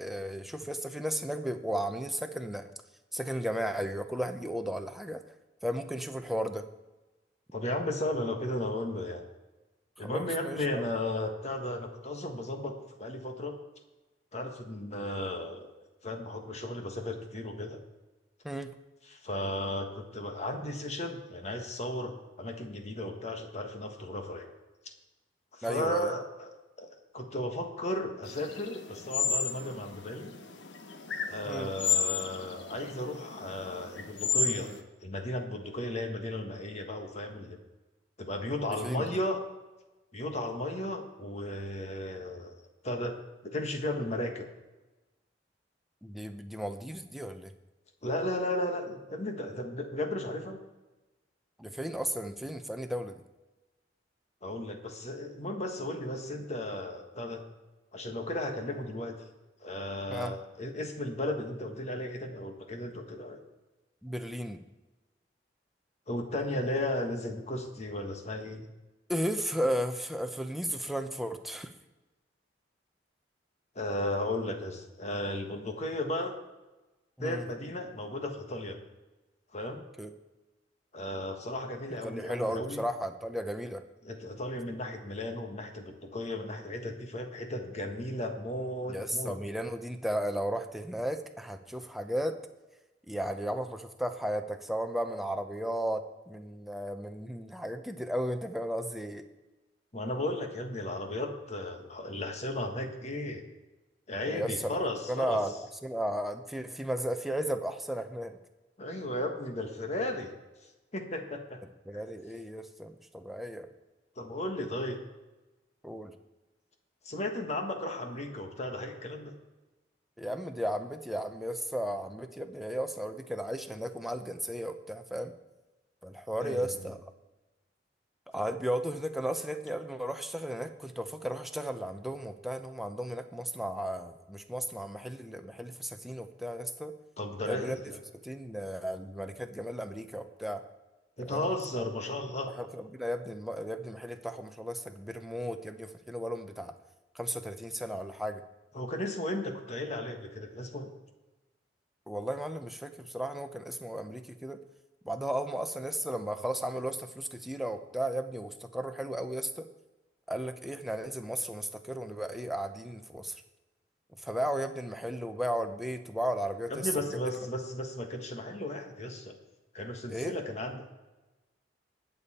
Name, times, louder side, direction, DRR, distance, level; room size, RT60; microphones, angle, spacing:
voice 1, 0.0-2.7 3.1-5.2 5.6-6.6 10.0-10.8 18.4-18.7 25.6-26.1 31.5-31.7 38.6-39.2 46.0-47.5 51.6-53.2 60.1-60.3 64.0-64.6 69.1-71.7 77.2-77.5 80.0-80.1 82.0-83.8 88.9-92.4 93.1-99.2 104.2-104.8 105.1-108.4 111.9-113.7 115.8-116.1 120.2-125.3 126.0-127.0 128.3-136.9 137.5-137.8 138.2-140.6 141.2-141.5 142.5-146.7 147.1-148.4 152.1-154.6 155.0-159.7 160.3-163.3 164.2-167.2 170.1-170.4, equal, ahead, 6 dB, 0.7 m, -35 dB
voice 2, 7.5-9.2 10.0-13.5 14.3-15.7 16.0-17.8 19.1-24.5 25.5-26.9 27.1-30.3 31.3-34.7 35.0-37.6 38.2-39.4 40.1-42.6 42.8-43.2 43.5-44.5 48.0-50.6 54.4-57.4 57.9-59.2 59.6-63.4 66.1-68.7 73.7-76.3 77.2-78.8 79.5-79.8 80.9-82.8 84.0-89.4 99.9-103.5 104.1-105.4 108.8-110.3 110.9-111.6 111.9-112.0 114.2-115.0 117.0-119.3 126.4-126.6 137.2-138.0 141.2-142.5 148.7-150.9 166.7-169.4 169.7-170.9, left 1 dB, 40° left, 5 dB, 1.5 m, -35 dB
sound 1, 28.2-34.8, left 6 dB, 90° left, 1.1 m, -33 dB
19.5 x 7.0 x 4.3 m, 1.1 s
head